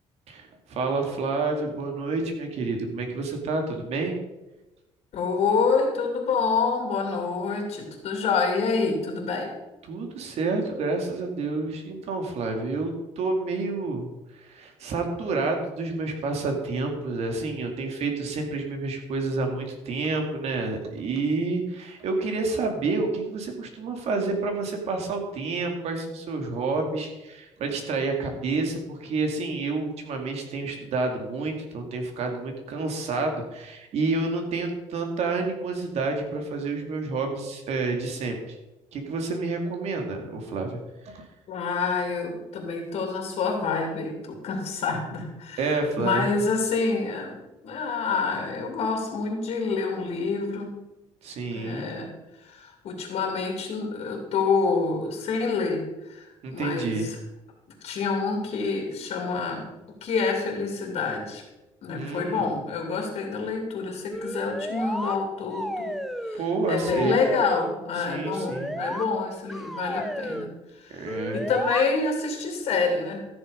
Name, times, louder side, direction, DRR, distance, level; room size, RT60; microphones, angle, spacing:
voice 1, 0.3-4.2 9.9-14.1 14.3-38.6 38.9-40.8 41.0-41.3 45.6-46.3 51.2-51.9 56.4-57.1 61.9-62.5 66.3-67.1 68.1-68.7 70.9-71.4, right 3 dB, 60° right, 3 dB, 2.4 m, -29 dB
voice 2, 5.1-9.5 41.5-50.8 51.5-52.1 52.4-57.2 57.8-61.4 61.8-73.2, left 4 dB, 60° left, 2 dB, 2.8 m, -27 dB
sound 1, 64.1-65.2 65.5-66.4 66.7-67.8 68.2-69.0 69.5-70.5 71.0-71.8, equal, ahead, 0.5 m, -33 dB
14.0 x 6.9 x 5.2 m, 1.0 s
cardioid pair, 135°, 12 cm